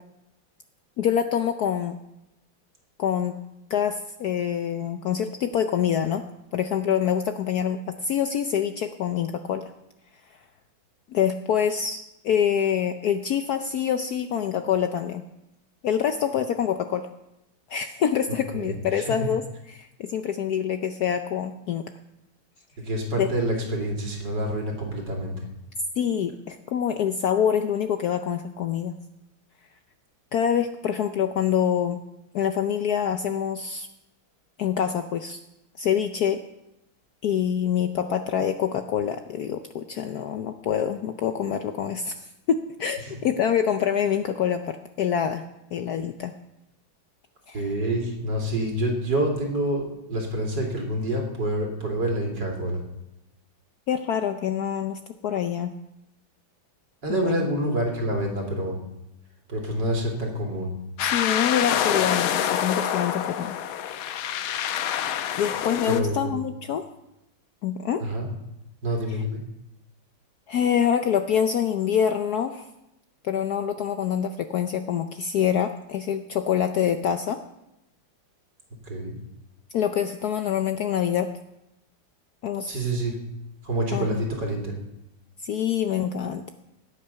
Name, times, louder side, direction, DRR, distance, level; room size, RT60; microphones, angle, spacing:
voice 1, 1.0-2.0 3.0-3.4 3.7-6.2 6.5-9.6 11.1-15.2 15.8-17.0 17.7-19.4 19.7-21.8 23.2-23.3 26.0-28.9 30.3-32.0 32.3-33.9 34.6-35.4 35.8-36.4 37.2-45.4 45.7-46.3 47.5-47.6 53.9-55.7 57.1-57.4 61.0-63.6 65.4-66.8 67.6-68.0 70.5-72.7 73.2-77.4 79.7-81.3 82.4-82.9 83.9-84.2 85.4-86.4, left 8 dB, 65° left, 8 dB, 1.0 m, -25 dB
voice 2, 18.5-19.3 22.8-25.5 43.0-43.1 47.5-52.8 57.0-58.7 59.5-60.7 65.9-66.3 68.0-68.3 68.8-69.4 78.8-79.2 82.6-83.1 83.6-84.7, right 1 dB, 60° right, 0 dB, 3.3 m, -27 dB
sound 1, 61.0-66.0, left 10 dB, 85° left, 1.6 m, -26 dB
19.0 x 8.6 x 5.6 m, 0.89 s
omnidirectional pair, 2.2 m